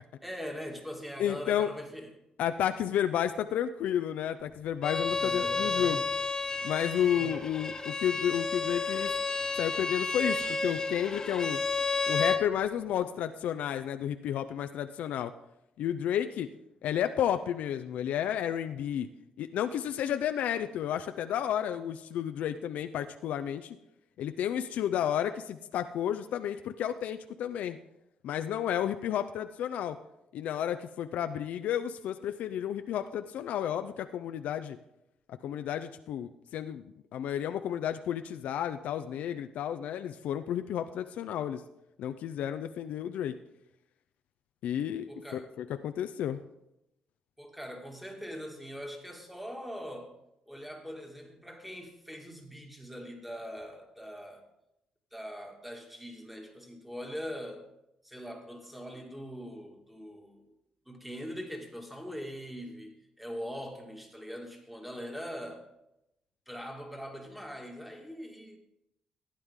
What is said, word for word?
É, né? Tipo assim, a galera agora vai Então, ver. ataques verbais tá tranquilo, né? Ataques verbais ainda tá dentro do jogo. Mas o, o, o que o, o que o Drake saiu perdendo foi isso, porque o Kendrick é um, um rapper mais nos moldes tradicionais, né? Do hip hop mais tradicional. E o Drake, ele é pop mesmo, ele é R and B. E não que isso seja demérito, eu acho até da hora o estilo do Drake também, particularmente. Ele tem um estilo da hora que se destacou justamente porque é autêntico também. Mas não é o hip hop tradicional. E na hora que foi pra briga, os fãs preferiram o hip hop tradicional. É óbvio que a comunidade, a comunidade, tipo, sendo a maioria é uma comunidade politizada e tal, os negros e tal, né? Eles foram pro hip hop tradicional, eles não quiseram defender o Drake. Pô, E foi, cara, foi o que aconteceu. pô, cara, com certeza, assim, eu acho que é só olhar, por exemplo, pra quem fez os beats ali da, da, da- das Gs, né? Tipo assim, tu olha, sei lá, a produção ali do, do, do Kendrick, é tipo, é o Soundwave, é o Alchemist, tá ligado? Tipo, uma galera braba, braba demais. Aí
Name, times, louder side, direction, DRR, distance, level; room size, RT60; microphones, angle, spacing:
voice 1, 0.2-2.1 4.9-6.1 7.1-7.4 45.1-45.5 47.4-50.1 50.5-54.5 55.1-57.7 58.0-60.5 60.9-65.7 66.5-68.6, equal, 5° right, 2 dB, 2.3 m, -42 dB
voice 2, 1.2-1.7 2.4-6.0 6.6-9.1 9.6-11.6 12.1-15.3 15.8-16.5 16.8-19.1 19.4-23.8 24.2-27.8 28.2-30.0 30.3-34.8 35.4-41.6 42.0-43.3 44.6-46.4, left 10 dB, 85° left, 8 dB, 0.5 m, -32 dB
Bowed string instrument, 4.8-12.4, left 4 dB, 25° left, 1.0 m, -31 dB
15.5 x 9.8 x 3.7 m, 0.85 s
cardioid pair, 105°, 2 cm